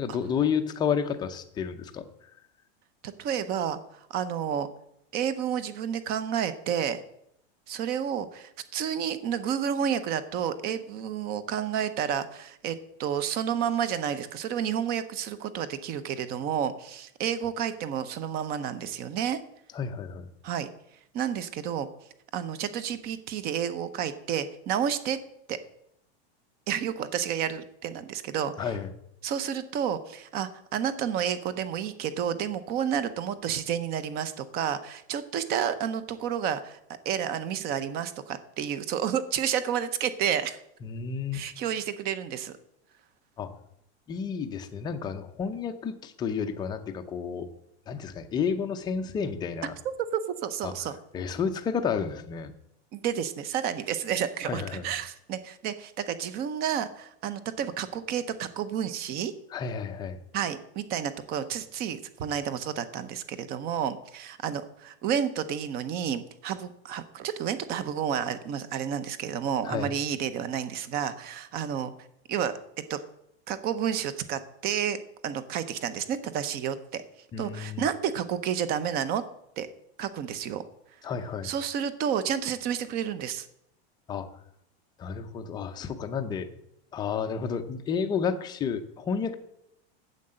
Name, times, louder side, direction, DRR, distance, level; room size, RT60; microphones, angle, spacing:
voice 1, 0.0-2.1 19.7-20.3 28.6-28.9 40.8-41.5 43.4-43.6 44.1-47.5 47.9-49.7 50.6-50.7 51.1-52.5 54.4-54.9 59.5-60.2 69.6-69.9 77.3-77.9 81.0-81.5 84.1-84.3 85.0-86.5 86.9-89.3, left 6 dB, 15° left, 6 dB, 0.5 m, -31 dB
voice 2, 3.0-3.8 4.1-4.7 5.1-7.0 7.7-19.4 20.4-20.7 21.1-21.9 22.3-25.2 25.5-25.6 26.7-28.7 29.2-36.8 37.0-40.6 41.3-42.6 50.1-51.0 52.9-59.3 60.3-71.9 72.3-72.5 72.9-73.0 73.5-75.0 75.2-77.0 77.4-79.2 79.6-79.7 80.0-80.6 81.4-83.5, right 8 dB, 30° right, 14 dB, 0.7 m, -30 dB
9.4 x 7.8 x 7.5 m, 0.78 s
supercardioid pair, 170°, 33 cm